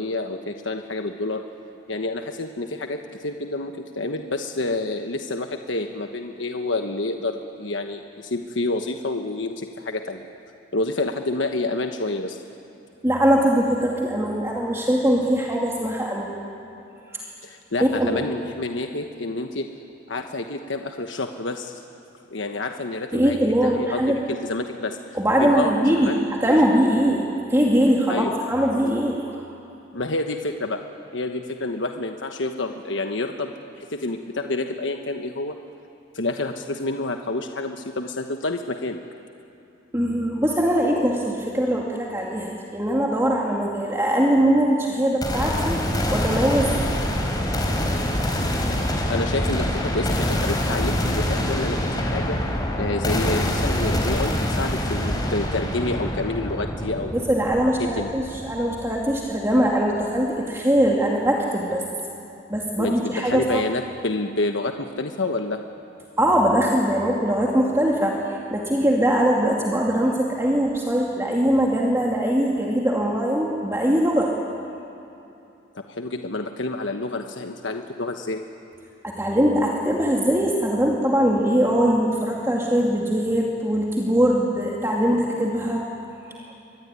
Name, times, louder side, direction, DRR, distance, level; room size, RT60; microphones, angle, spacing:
voice 1, 0.0-1.4 1.9-10.3 10.7-12.4 17.4-19.7 20.1-21.8 22.3-26.6 28.1-28.3 29.9-30.8 31.1-35.5 36.1-39.0 49.1-52.4 52.8-57.2 57.8-58.1 62.8-65.6 75.7-78.4, left 2 dB, 70° left, 5 dB, 1.3 m, -28 dB
voice 2, 13.0-16.4 17.1-17.2 17.8-18.2 23.1-24.2 25.1-27.2 27.5-29.4 39.9-45.8 46.1-46.7 57.1-61.8 62.5-63.6 66.2-74.4 79.0-85.8, equal, 15° right, -2 dB, 2.3 m, -21 dB
sound 1, 45.2-59.2, left 1 dB, 20° left, 3.9 m, -25 dB
25.0 x 23.5 x 9.8 m, 2.9 s
head